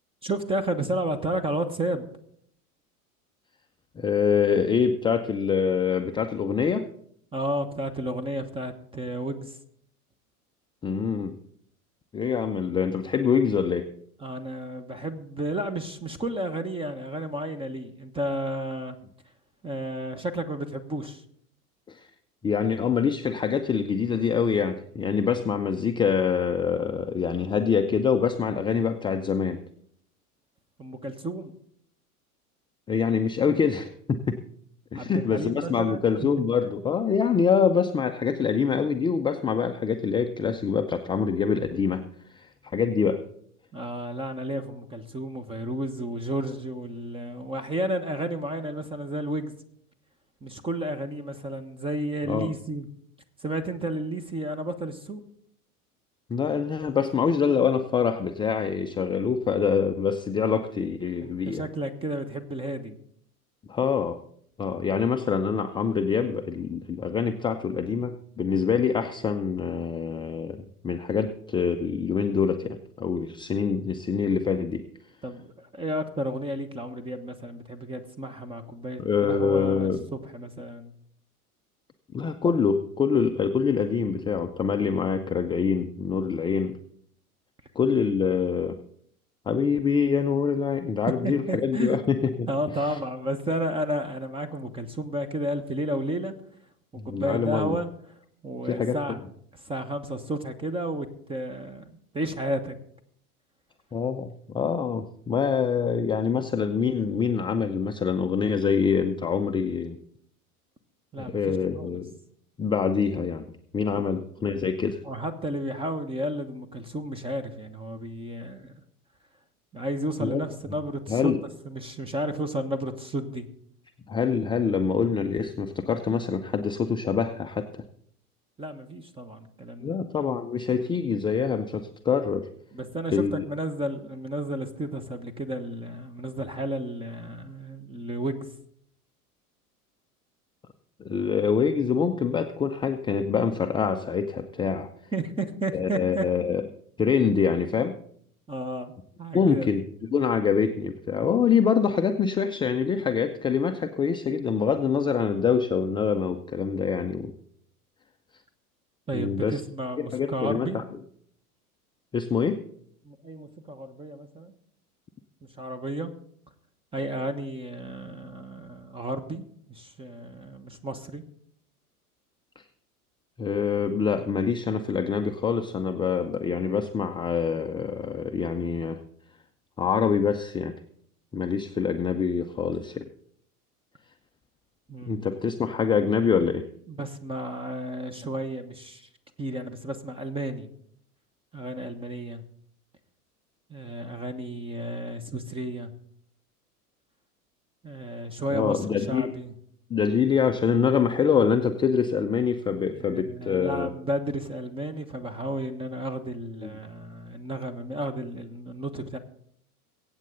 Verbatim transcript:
شفت اخر رساله بعتها لك على الواتساب؟ آه، ايه بتاعت ال بتاعت الاغنيه؟ اه، بتاعت الاغنيه بتاعت آه، ويجز. امم ايه يا عم ال- انت بتحب ويجز ولا ايه؟ انا بحب، لا مش مش كل اغانيه، يعني اغاني معينه ليه انت. آه شكلك ما بتحبوش. يعني اه ماليش في الحاجات الجديده دي قوي، يعني يعني بسمع مزيكا آه، يعني هاديه كده، وبسمع الاغاني بقى بتاعت زمان. ام كلثوم. يعني مش قوي كده. عبد بس الحليم بسمع ام مثلا. كلثوم برضو، اه يعني اه بسمع الحاجات القديمه قوي دي، وبسمع بقى الحاجات اللي هي الكلاسيك بقى بتاعت عمرو دياب القديمه، الحاجات دي بقى. آه لا، انا ليا في ام كلثوم وفيروز وجورج وال... واحيانا اغاني معينه مثلا زي الويجز. مش كل اغانيه، مثلا زي اه الليسي. سمعت انت لليسي انا بطل السوق؟ لا، انا بسمعوش ده الا وانا في فرح بتاعي شغلوه، فده بس دي علاقتي انت بيه يعني. شكلك كده بتحب الهادي. اه اه يعني مثلا انا عمرو دياب ال- الاغاني بتاعته القديمه بالنسبه لي احسن آه، من حاجات اليومين دولت يعني، او السنين السنين اللي فاتت دي. طب ايه اكتر اغنية ليك لعمرو دياب مثلا بتحب كده تسمعها مع كوباية قهوة أه الصبح مثلا؟ لا، كله كله ال- كل القديم بتاعه، تملي معاك، راجعين، نور العين، كل ال حبيبي يا نور العين، انت عارف دي الحاجات دي بقى. اه طبعا، بس انا انا انا معاكم ام كلثوم بقى كده الف ليلة وليلة وكوباية العالم الله، قهوة. في حاجات والساعة تانية. الساعة خمسة الصبح كده وتعيش حياتك. اه اه ما يعني مثلا مين مين عمل مثلا اغنيه زي انت عمري؟ لا مفيش آه خالص. بعديها يعني مين عمل اغنيه زي كده؟ وحتى اللي بيحاول يقلد ام كلثوم مش عارف، يعني هو بي عايز يوصل لا. لنفس نبرة الصوت، هل بس مش مش عارف يوصل لنبرة الصوت دي. هل هل لما قلنا الاسم افتكرت مثلا حد صوته شبهها حتى؟ لا مفيش طبعا الكلام ده. لا طبعا، مش هتيجي زيها، مش هتتكرر. بس انا شفتك ال... منزل منزل ستيتس قبل كده، ال- منزل حالة ل- لويجز. الويجز ممكن بقى تكون حاجه كانت بقى مفرقعه ساعتها بتاع آه ترند يعني، فاهم؟ اه حاجة. ممكن تكون عجبتني بتاع، هو ليه برضه حاجات مش وحشة يعني، ليه حاجات كلماتها كويسة جدا بغض النظر عن الدوشة والنغمة والكلام ده يعني. طيب بس بتسمع في موسيقى حاجات غربي؟ كلماتها حلوة. اسمه ايه؟ اي موسيقى غربية مثلا، مش عربية. اي اغاني آه، غربي، مش آه، مش مصري. أه لا، ماليش انا في الاجنبي خالص، انا ب... ب- يعني بسمع أه يعني عربي بس يعني، ماليش في الاجنبي خالص يعني. مم. انت بتسمع حاجة اجنبي ولا ايه؟ بسمع آه، شوية مش كتير يعني، بس بسمع ألماني. أغاني ألمانية. آه، أغاني آه، سويسرية. آه، شوية اه مصري ده دي شعبي. ده دي ليه؟ عشان النغمة حلوة، ولا انت بتدرس الماني فب... فبت آه، لا بدرس ألماني، فبحاول إن أنا أخد ال- آه، النغمة، أخد ال- النطق بتاع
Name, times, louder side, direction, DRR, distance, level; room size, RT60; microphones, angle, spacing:
voice 1, 0.2-2.0 7.3-9.6 14.2-19.0 19.6-21.2 30.8-31.5 34.9-36.3 43.7-49.5 50.4-52.9 53.4-55.2 61.2-63.0 75.2-80.9 91.2-92.0 92.5-96.4 96.9-97.9 98.4-99.2 99.6-102.8 111.1-112.0 113.9-114.0 115.0-118.7 119.7-123.5 128.6-130.0 132.7-138.5 145.1-146.3 148.5-148.9 149.2-149.7 159.1-160.8 163.0-164.5 165.6-166.1 166.9-169.4 169.7-171.2 184.9-185.3 186.9-189.1 189.4-190.7 191.5-192.4 193.7-195.9 197.8-199.5 202.9-209.2, right 1 dB, 10° right, 9 dB, 1.2 m, -32 dB
voice 2, 4.0-6.8 10.8-11.4 12.1-13.9 21.9-22.1 22.4-29.6 32.9-34.4 34.9-42.0 42.3-43.2 52.3-52.5 56.3-61.7 63.7-64.2 64.6-74.8 79.0-80.0 82.1-86.8 87.8-88.8 89.5-92.5 92.8-93.0 96.9-97.8 98.6-99.0 103.9-110.0 111.2-112.2 112.6-113.5 113.7-115.0 120.2-120.4 121.1-121.4 124.1-127.8 129.8-132.5 133.1-133.4 141.0-144.9 145.7-146.6 147.0-148.0 149.3-149.8 150.1-157.3 159.1-159.6 160.0-160.8 162.1-162.6 173.4-179.0 179.8-180.8 181.3-183.1 185.1-186.7 198.5-199.3 199.9-203.9 206.6-206.7, left 6 dB, 10° left, 6 dB, 0.6 m, -25 dB
23.0 x 8.8 x 3.9 m, 0.64 s
figure-of-eight pair, 90°, 45 cm